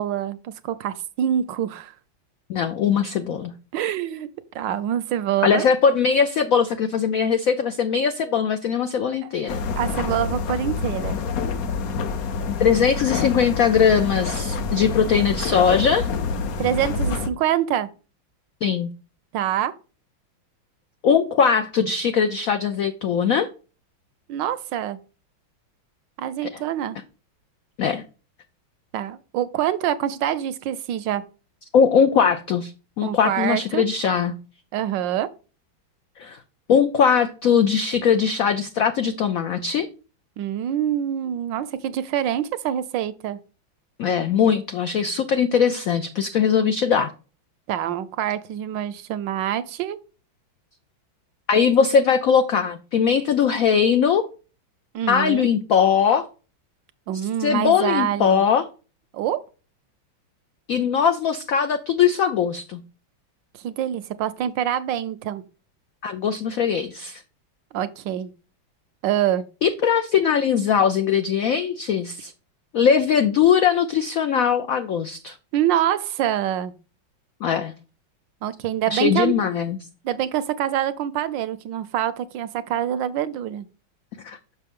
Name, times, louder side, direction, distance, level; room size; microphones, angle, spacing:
voice 1, 0.0-1.9 3.7-4.3 4.5-5.7 9.2-9.3 9.8-11.2 16.6-17.9 19.3-19.7 24.3-25.0 26.2-27.0 28.9-31.2 33.0-33.8 34.7-35.3 40.4-43.4 47.7-50.0 54.9-55.5 57.1-58.4 59.1-59.4 63.6-65.4 67.7-68.3 69.0-69.4 75.5-76.7 78.4-79.3 80.0-83.7, right 11 dB, 75° right, 1.2 m, -25 dB
voice 2, 2.5-3.5 5.4-9.6 12.6-16.1 18.6-18.9 21.0-23.5 26.5-26.6 27.8-28.0 31.7-32.7 33.0-34.4 36.2-36.4 36.7-39.9 44.0-47.1 51.5-54.3 55.1-56.3 57.4-58.7 60.7-62.8 66.0-67.2 69.6-72.3 72.7-75.4 77.4-77.7 78.9-79.8 84.2-84.4, left 7 dB, 85° left, 0.7 m, -20 dB
sound 1, 9.5-17.3, left 4 dB, 60° left, 0.9 m, -27 dB
6.7 x 6.0 x 3.6 m
omnidirectional pair, 2.2 m